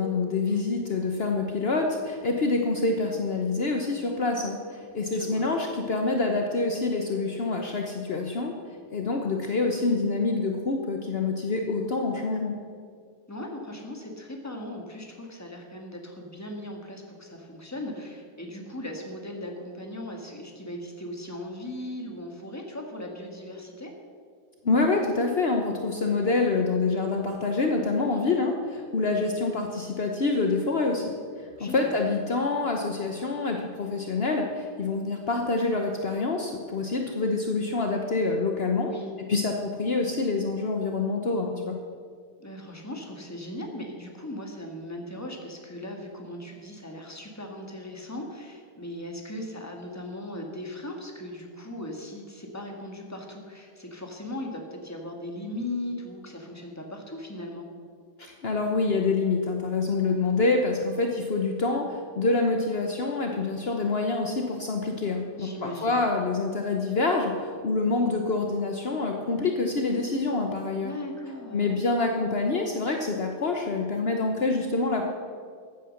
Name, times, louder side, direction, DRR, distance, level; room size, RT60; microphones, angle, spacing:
voice 1, 0.0-8.5 8.9-12.6 24.6-28.5 28.9-38.9 39.3-41.8 58.2-70.9 71.5-75.1, left 3 dB, 55° left, 3 dB, 0.6 m, -26 dB
voice 2, 5.0-5.4 13.3-23.9 28.1-28.4 31.6-31.9 38.8-39.1 42.4-57.7 65.3-66.0 70.7-71.7, left 1 dB, 10° left, 2 dB, 1.5 m, -38 dB
14.5 x 9.5 x 6.5 m, 2.1 s
omnidirectional pair, 2.4 m